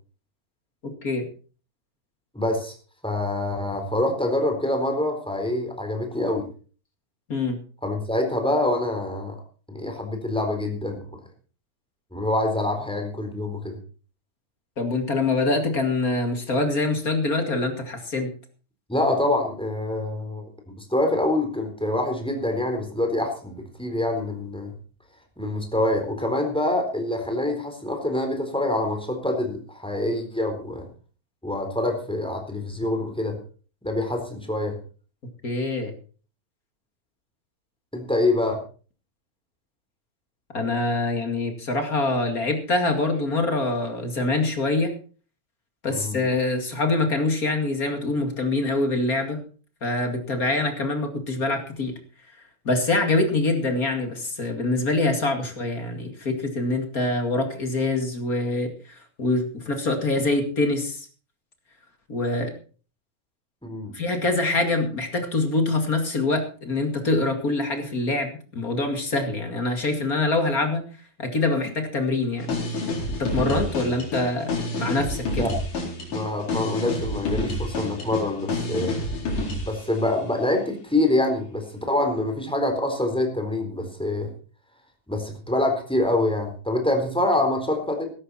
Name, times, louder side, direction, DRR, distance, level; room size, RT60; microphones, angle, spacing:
voice 1, 0.8-1.3 7.3-7.6 14.8-18.3 35.4-35.9 40.5-44.9 45.8-49.4 49.8-51.9 52.6-61.1 62.1-62.5 63.9-70.8 71.2-72.6 73.2-75.5, left 2 dB, 30° left, 5 dB, 2.0 m, -25 dB
voice 2, 2.3-2.7 3.0-6.5 7.8-9.3 9.7-11.2 12.1-13.8 18.9-20.4 20.9-24.7 25.4-30.8 31.4-33.4 33.8-34.7 37.9-38.6 45.9-46.2 63.6-63.9 75.3-75.5 76.1-79.0 79.7-84.3 85.1-88.1, left 1 dB, ahead, 3 dB, 3.6 m, -25 dB
sound 1, 72.4-79.8, left 2 dB, 60° left, 5.7 m, -28 dB
16.5 x 13.5 x 4.3 m, 0.39 s
omnidirectional pair, 4.2 m